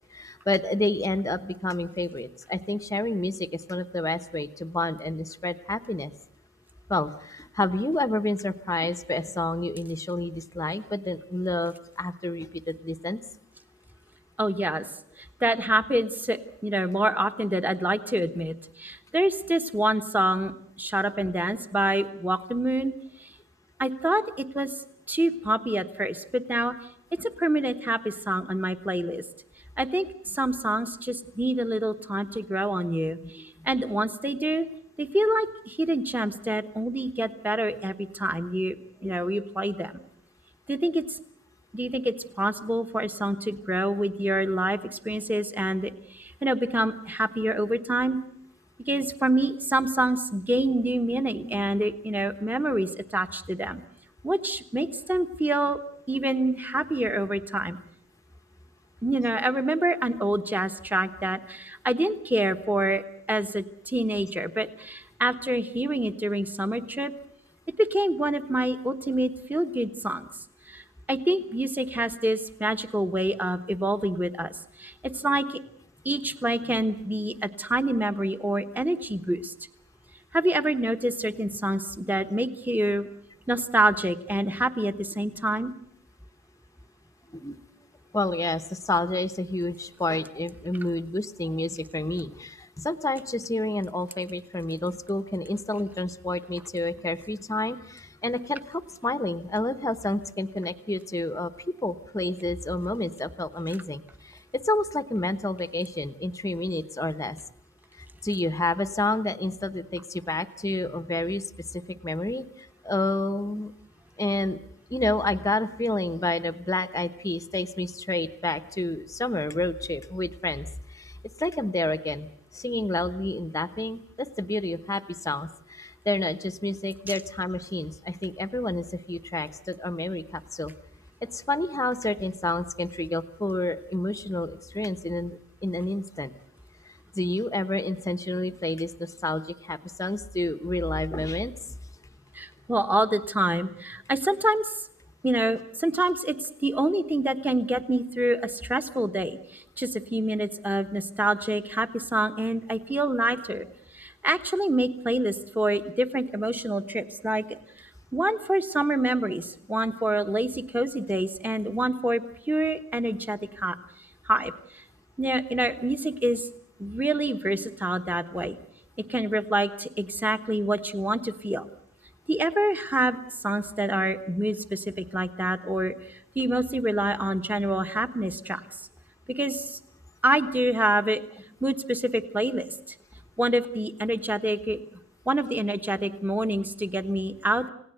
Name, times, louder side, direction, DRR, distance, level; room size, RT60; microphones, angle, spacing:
voice 1, 0.1-6.1 6.9-13.2 32.3-32.4 33.3-33.7 39.0-39.1 45.1-45.2 51.4-51.7 60.1-60.2 76.6-76.8 81.3-81.4 87.3-87.6 88.1-101.5 101.8-104.4 104.7-107.4 108.2-111.4 111.7-112.4 112.8-113.7 114.2-114.6 114.9-120.7 120.9-121.1 121.4-130.7 131.2-136.3 137.1-141.5 167.5-167.7 186.1-186.2, left 2 dB, 15° left, 12 dB, 1.0 m, -29 dB
voice 2, 14.4-14.9 15.2-22.9 23.2-23.3 23.8-24.8 25.1-26.7 27.1-29.2 29.8-34.7 35.0-39.9 40.7-41.2 41.7-44.8 45.0-48.2 48.9-53.8 54.2-55.8 56.1-57.8 59.0-63.0 63.3-67.1 67.8-70.3 70.7-70.8 71.1-75.6 76.0-79.5 80.3-83.1 83.5-85.7 142.3-144.7 145.2-153.7 153.9-163.8 164.2-164.8 165.2-166.5 166.8-168.6 169.1-171.6 172.3-173.2 173.4-178.6 179.3-179.8 180.2-181.2 181.6-182.7 183.4-184.8 185.3-187.7, right 1 dB, 10° right, 9 dB, 1.2 m, -27 dB
29.5 x 17.5 x 7.9 m, 0.70 s
head